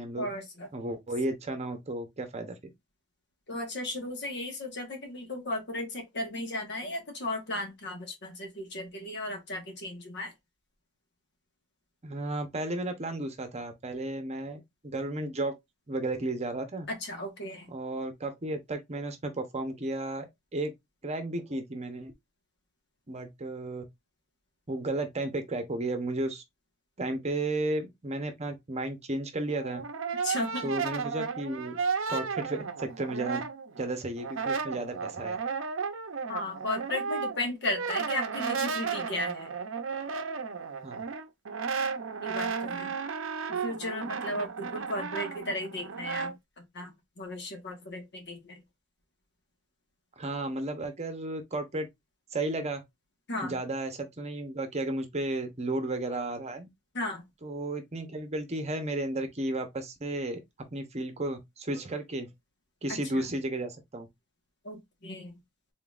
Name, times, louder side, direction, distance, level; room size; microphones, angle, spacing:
voice 1, 0.2-0.7 3.5-10.3 16.9-17.7 30.2-30.7 36.3-39.5 42.2-42.9 43.6-46.3 46.7-48.6 53.3-53.5 56.9-57.2 63.1-63.2 64.6-65.3, left 1 dB, 55° left, 1.4 m, -35 dB
voice 2, 0.7-2.6 12.0-15.5 15.9-16.9 17.7-20.3 20.5-20.7 21.0-22.1 23.1-23.8 24.7-26.4 27.0-29.8 30.6-31.8 32.1-33.4 33.8-35.4 40.8-41.0 50.2-51.9 52.3-52.8 53.4-56.7 57.4-62.3 62.8-64.1, right 2 dB, 30° right, 0.8 m, -33 dB
Brass instrument, 29.5-33.9 34.2-46.3, right 5 dB, 65° right, 0.7 m, -34 dB
3.8 x 3.8 x 2.4 m
head